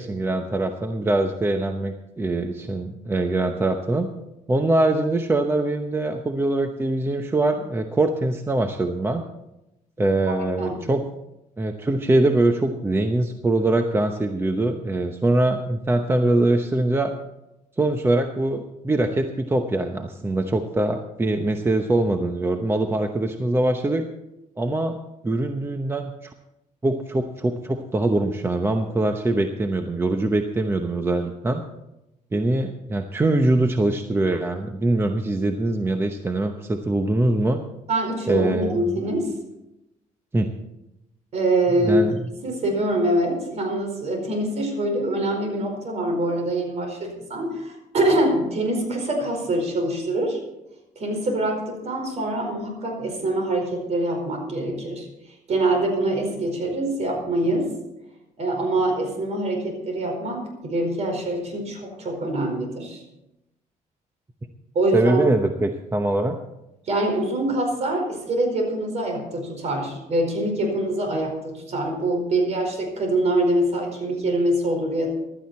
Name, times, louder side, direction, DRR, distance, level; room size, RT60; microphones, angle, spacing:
voice 1, 0.0-4.1 4.5-9.2 10.0-11.0 11.6-17.1 17.8-24.1 24.6-25.0 25.2-26.3 26.8-31.6 32.3-37.6 38.3-39.0 40.3-40.5 41.7-42.3 64.9-66.4, right 2 dB, 15° right, 6 dB, 0.9 m, -23 dB
voice 2, 10.3-10.8 37.9-39.3 41.3-42.0 42.4-50.4 50.9-55.1 55.5-57.7 58.4-63.0 64.7-65.2 66.9-75.1, right 1 dB, 50° right, 3 dB, 4.9 m, -24 dB
15.5 x 12.5 x 4.3 m, 0.92 s
cardioid pair, 115°, 14 cm